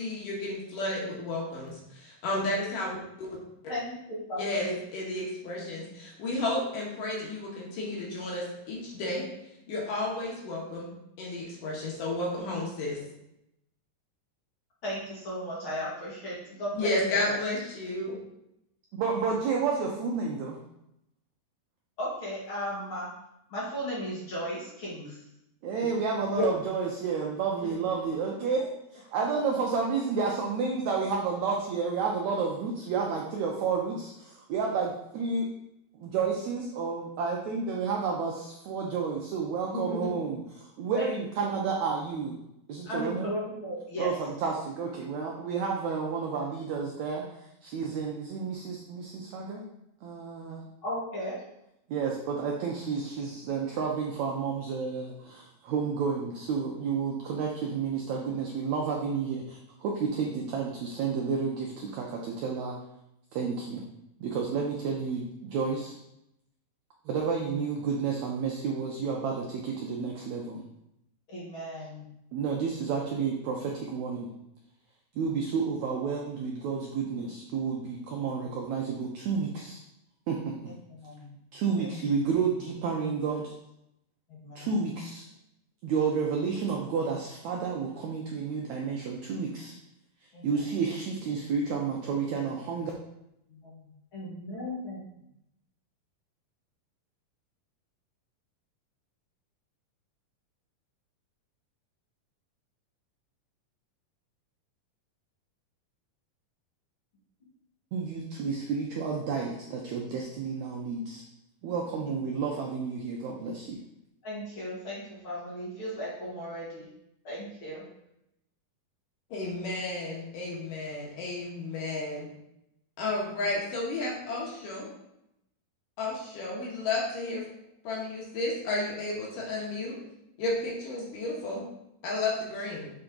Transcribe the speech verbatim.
you're getting flooded with welcomes. Um, that is how we do it. Yes, in the expressions. We hope and pray that you will continue to join us each day. You're always welcome in the expression. So welcome home, sis. Thank you so much. I appreciate it. God bless yes, you. God bless you. But but Jay, what's your full name though? Okay. Um, uh, my full name is Joyce Kings. Hey, we have a lot of Joyce here. Lovely, lovely. Okay. I don't know, for some reason there are some names that we have a lot here. We have a lot of roots. We have like three or four roots. We have like three Joyces, or I think that we have about four Joyce. So welcome home. Where in Canada are you? Is it Toronto? Yes. Oh, fantastic. Okay, well, we have uh, one of our leaders there. She's in, is it Missus Missus Saga? Uh, okay. Yes, but I think she's she's um, traveling for her mom's uh, homegoing. So you will connect with Minister Goodness. We love having you here. Hope you take the time to send a little gift to Kaka to tell her thank you. Because let me tell you, Joyce, whatever you knew goodness and mercy was, you're about to take it to the next level. Amen. No, this is actually a prophetic warning. You will be so overwhelmed with God's goodness, you will become unrecognizable. Two weeks. Two weeks, you will grow deeper in God. Amen. Two weeks, your revelation of God as Father will come into a new dimension. Two weeks, you will see a shift in spiritual maturity and a hunger. Amen. You to a spiritual diet that your destiny now needs. Welcome home. We love having you here. God bless you. Thank you. Thank you, family. It feels like home already. Thank you. Amen. Amen. Amen. All right. So we have Osho. Osho, we'd love to hear from you, sis. Are you able to unmute? Your picture is beautiful. I love the green.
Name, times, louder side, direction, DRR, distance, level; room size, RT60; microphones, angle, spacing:
voice 1, 0.0-3.3 4.4-9.2 9.7-10.9 11.2-13.0 16.7-18.2 26.4-26.5 39.7-40.1 119.3-122.3 123.0-124.9 126.0-127.4 127.8-130.0 130.4-131.6 132.0-132.9, left 2 dB, 70° left, -3 dB, 2.9 m, -32 dB
voice 2, 3.7-4.8 14.8-17.4 22.0-23.1 23.5-25.2 28.4-28.5 40.9-41.7 42.8-44.1 50.8-51.4 71.3-72.1 78.3-78.6 80.9-81.4 81.8-82.1 84.3-84.7 90.3-90.7 93.5-95.0 112.1-112.2 114.2-116.9 117.2-117.8, equal, 45° left, -6 dB, 1.8 m, -36 dB
voice 3, 18.9-20.6 25.6-28.7 28.9-35.5 35.9-42.4 42.7-43.3 44.0-49.6 50.0-50.7 51.9-62.8 63.3-63.8 64.2-65.9 67.0-70.6 72.3-74.3 75.1-79.8 80.3-80.7 81.5-83.5 84.5-85.3 85.8-89.7 90.2-92.9 107.9-111.2 111.6-113.8, right 5 dB, 80° right, -1 dB, 1.6 m, -31 dB
7.2 x 4.4 x 3.9 m, 0.82 s
omnidirectional pair, 4.1 m